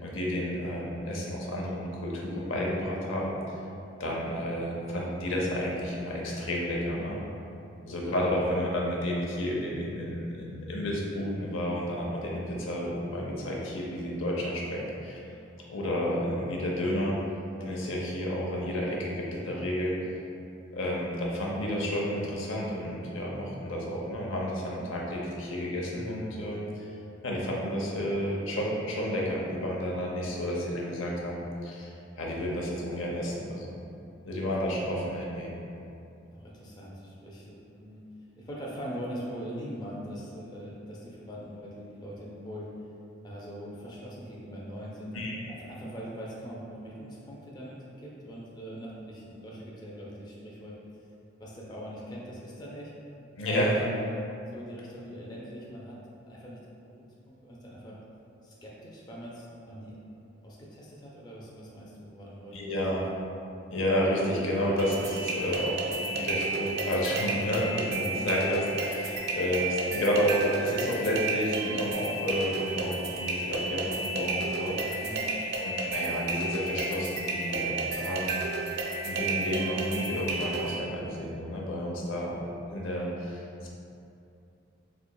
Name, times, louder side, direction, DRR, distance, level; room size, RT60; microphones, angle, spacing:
voice 1, 0.0-3.3 4.0-7.2 7.9-15.2 15.7-17.1 17.6-19.9 20.7-26.9 27.2-33.7 34.3-35.6 45.1-45.4 53.4-53.7 62.5-63.0 63.7-75.0 75.6-78.4 79.0-82.4 82.7-83.7, equal, 80° left, -3 dB, 0.6 m, -31 dB
voice 2, 36.3-38.1 38.4-42.7 43.2-45.2 45.5-50.8 51.4-52.9 53.5-54.2 54.5-58.0 58.4-60.0 60.4-62.8 75.0-75.3, equal, 20° left, -5 dB, 0.4 m, -42 dB
sound 1, 64.8-80.8, right 3 dB, 55° right, 0.4 m, -32 dB
4.3 x 2.8 x 2.2 m, 2.7 s
head